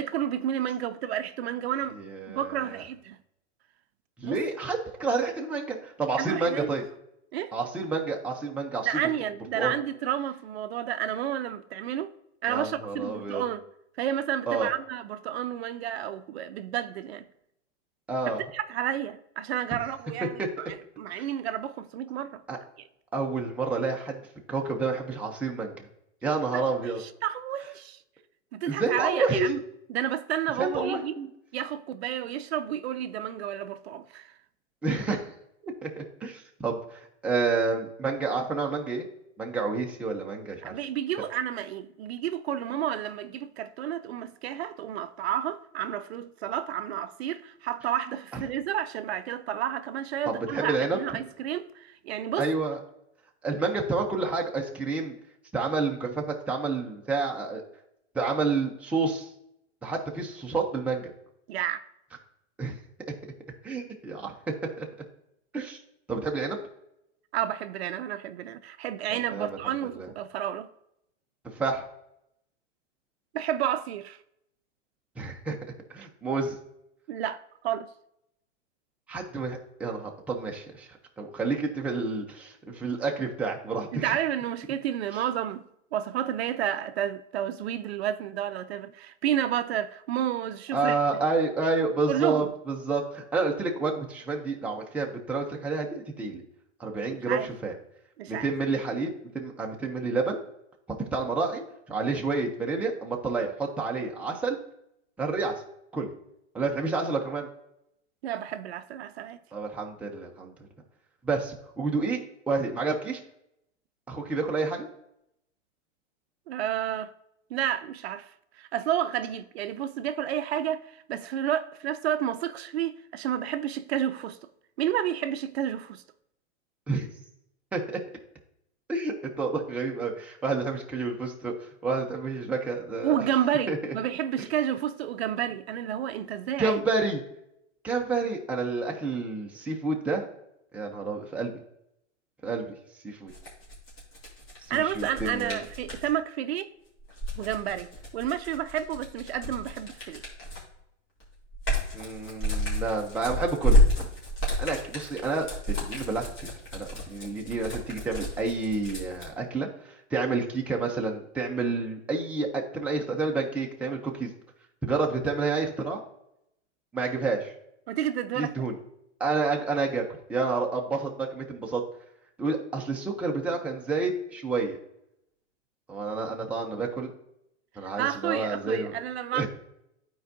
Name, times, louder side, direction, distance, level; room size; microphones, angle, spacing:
voice 1, 0.0-2.0 2.3-3.2 4.2-4.4 6.2-6.7 7.3-7.5 8.9-12.1 12.4-13.6 14.0-17.3 18.3-22.4 26.5-28.0 28.5-29.6 29.9-31.1 31.5-34.3 40.6-52.5 61.5-61.8 67.3-70.7 73.3-74.2 77.1-77.9 83.9-85.6 85.9-91.2 92.1-92.5 97.1-97.5 98.2-98.5 108.2-109.4 116.5-117.1 117.5-118.3 118.6-124.5 124.8-126.0 133.0-136.8 144.7-146.7 147.4-150.2 167.9-168.5 178.0-179.5, right 11 dB, 60° right, 0.5 m, -31 dB
voice 2, 2.0-2.8 4.2-6.8 7.5-8.9 9.5-9.7 12.5-13.4 14.5-14.7 18.1-18.4 20.4-20.5 21.1-21.2 22.5-22.6 23.1-24.2 24.5-25.9 26.2-27.0 28.6-29.4 30.6-31.3 34.8-35.3 35.8-39.1 39.4-40.7 50.3-51.0 52.4-52.8 53.4-55.1 55.5-57.6 58.1-59.3 59.8-61.1 62.6-62.8 63.6-64.3 64.8-64.9 65.5-65.8 66.1-66.6 69.1-69.6 71.5-71.9 75.2-75.5 75.9-76.5 79.1-80.9 81.2-84.2 90.7-96.4 96.8-97.7 98.3-100.4 101.1-104.6 105.2-105.5 105.9-106.1 106.5-107.5 109.5-110.5 111.2-112.2 112.5-113.2 114.1-114.9 126.9-127.1 127.7-128.0 128.9-133.3 133.7-133.9 134.4-134.5 136.6-137.2 137.8-140.3 140.7-141.6 142.4-142.7 143.0-143.3 144.7-145.6 151.9-154.1 154.6-164.3 164.8-166.0 166.9-167.5 168.4-168.8 169.2-170.0 170.3-171.8 172.4-174.8 175.9-177.1 177.8-179.0 179.3-179.5, right 3 dB, 5° right, 0.5 m, -29 dB
sound 1, 143.3-146.1 147.0-150.8 151.2-159.3, left 1 dB, 35° left, 2.4 m, -29 dB
12.0 x 4.5 x 2.6 m
hypercardioid pair, 135°, 36 cm